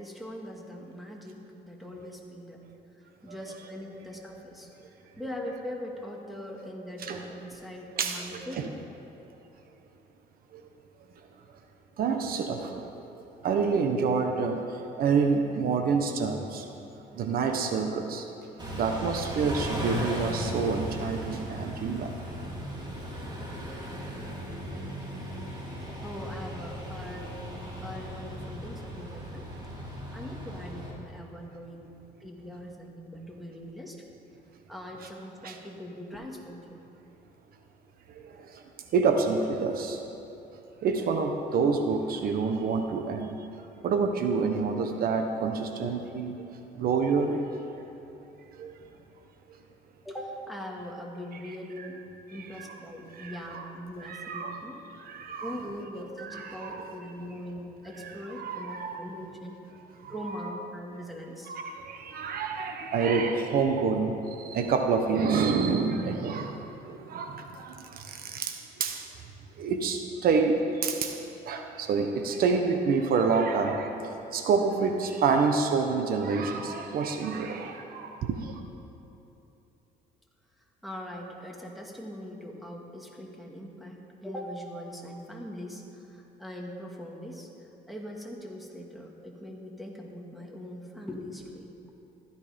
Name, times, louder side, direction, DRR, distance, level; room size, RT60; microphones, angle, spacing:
voice 1, 0.0-2.6 2.9-8.7 26.0-27.4 27.8-29.5 30.1-34.0 34.7-36.8 48.8-49.0 50.0-52.0 52.3-54.8 55.4-59.6 60.1-61.5 80.8-91.9, equal, ahead, -1 dB, 2.3 m, -41 dB
voice 2, 8.0-8.7 10.5-10.6 12.0-12.8 13.4-16.7 17.1-22.2 35.4-35.6 38.1-38.6 38.9-40.0 40.8-43.5 43.8-46.4 46.7-47.6 48.6-48.7 51.8-51.9 52.6-52.7 53.1-53.7 54.0-54.7 55.0-55.6 56.2-56.8 58.0-59.0 60.0-60.2 61.5-69.1 69.6-78.6, right 5 dB, 60° right, 5 dB, 1.2 m, -28 dB
Car / Idling / Accelerating revving vroom, 18.6-30.9, equal, 25° right, 3.6 m, -37 dB
16.0 x 13.5 x 5.3 m, 3.0 s
cardioid pair, 110°, 17 cm